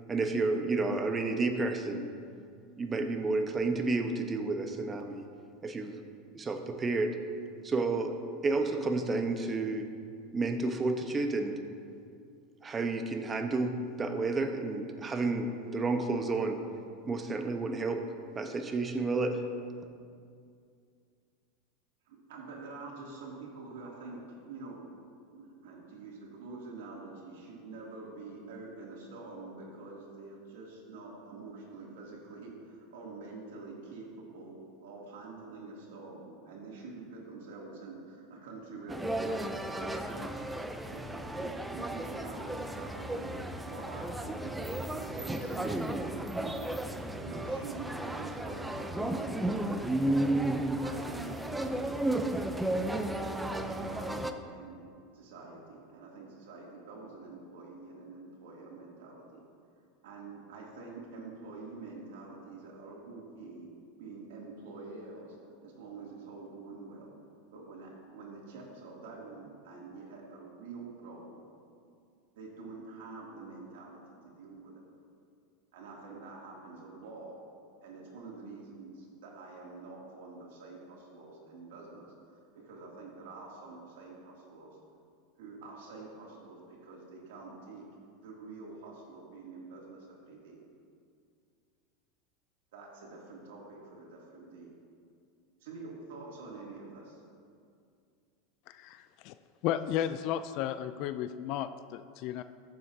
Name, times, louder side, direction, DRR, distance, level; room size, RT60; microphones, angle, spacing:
voice 1, 0.1-2.1 2.8-5.2 5.6-5.9 6.3-7.2 7.6-9.9 10.3-11.6 12.6-16.6 17.1-18.0 18.3-19.4, right 3 dB, 25° right, 6 dB, 1.0 m, -31 dB
voice 2, 22.1-24.8 25.3-40.4 40.9-43.3 43.6-46.6 47.2-49.8 50.0-50.5 50.8-54.8 55.1-59.4 60.0-63.7 64.0-65.4 65.6-67.2 67.5-71.5 72.3-74.0 74.2-74.8 75.7-77.3 77.8-84.8 85.4-87.9 88.2-90.6 92.7-94.7 95.6-97.2, right 3 dB, 80° right, -3 dB, 2.6 m, -46 dB
sound 1, 38.9-54.3, right 1 dB, 5° right, 0.6 m, -33 dB
voice 3, 98.7-99.3 99.6-102.4, left 10 dB, 55° left, 12 dB, 0.4 m, -34 dB
14.5 x 7.7 x 2.8 m, 2.3 s
hypercardioid pair, 110°, 0 cm